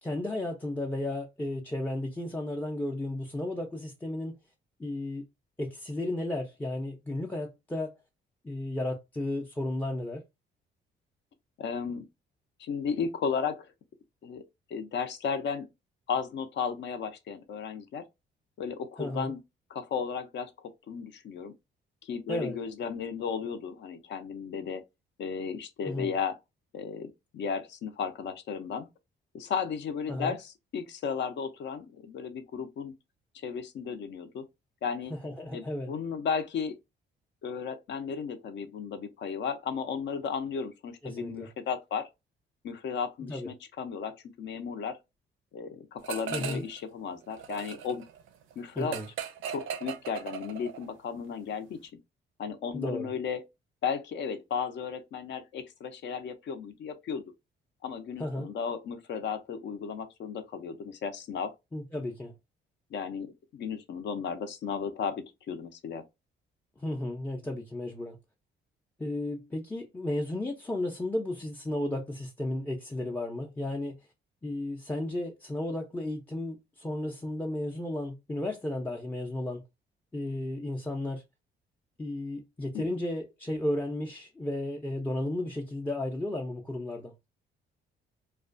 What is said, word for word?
kendi hayatında veya, eee, çevrendeki insanlardan gördüğün bu sınav odaklı sisteminin, iii, eksileri neler? Yani günlük hayatta, iii, yarattığı sorunlar neler? Emm, şimdi ilk olarak, eee, eee, derslerden az not almaya başlayan öğrenciler, böyle, Hı hı. okuldan kafa olarak biraz koptuğunu düşünüyorum ki böyle Evet. gözlemlerim de oluyordu. Hani, kendimde de, eee, Hı işte, hı. veya, eee, diğer sınıf arkadaşlarımdan. Sadece, Hı böyle, hı. ders ilk sıralarda oturan, eee, böyle, bir grubun çevresinde dönüyordu. Yani, eee, Evet. bunun belki öğretmenlerin de tabii bunda bir payı var ama onları da anlıyorum. Sonuçta bir Kesinlikle. müfredat var. Müfredatın dışına Tabii. çıkamıyorlar çünkü memurlar. Eee, Hı kafalarına göre hı. iş yapamazlar. Yani o Hı müfredat hı. çok büyük yerden, Milli Eğitim Bakanlığı'ndan geldiği için, hani, onların Doğru. öyle belki evet, bazı öğretmenler ekstra şeyler yapıyor muydu? Yapıyordu. Ama günün Hı hı. sonunda o müfredatı uygulamak zorunda kalıyordu. Mesela sınav. Hı, tabii ki. Yani günün sonunda onlar da sınava tabi tutuyordu mesela. Hı hı. Yani, tabii ki mecburen. Eee, peki mezuniyet sonrasında bu si sınav odaklı sistemin eksileri var mı? Yani, iii, sence sınav odaklı eğitim sonrasında mezun olan, üniversiteden dahi mezun olan, eee, insanlar, iii, yeterince şey öğrenmiş ve, eee, donanımlı bir şekilde ayrılıyorlar mı bu kurumlardan?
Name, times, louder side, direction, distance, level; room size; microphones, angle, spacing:
voice 1, 0.0-4.4 4.8-5.2 5.6-7.9 8.4-10.2 19.0-19.3 22.3-22.6 25.8-26.1 30.1-30.4 35.1-35.9 41.0-41.5 43.2-43.5 46.3-46.7 48.8-49.1 52.7-53.1 58.2-58.5 61.7-62.3 66.8-68.2 69.0-74.0 74.4-79.6 80.1-81.2 82.0-87.1, left 1 dB, 10° left, 0.4 m, -33 dB
voice 2, 11.6-12.0 12.6-13.7 14.2-14.4 14.7-15.7 16.1-18.0 18.6-19.4 19.7-21.5 22.0-24.8 25.2-26.4 26.7-28.9 29.3-32.9 33.3-34.4 34.8-35.1 35.5-36.8 37.4-42.1 42.6-45.0 45.5-48.0 48.6-49.0 49.5-51.8 52.4-53.4 53.8-57.2 57.8-61.5 62.9-66.0 82.7-82.9, left 6 dB, 65° left, 0.5 m, -34 dB
sound 1, 46.0-46.8 47.1-50.9, right 8 dB, 85° right, 0.4 m, -38 dB
2.3 x 2.2 x 2.4 m
cardioid pair, 90°, 20 cm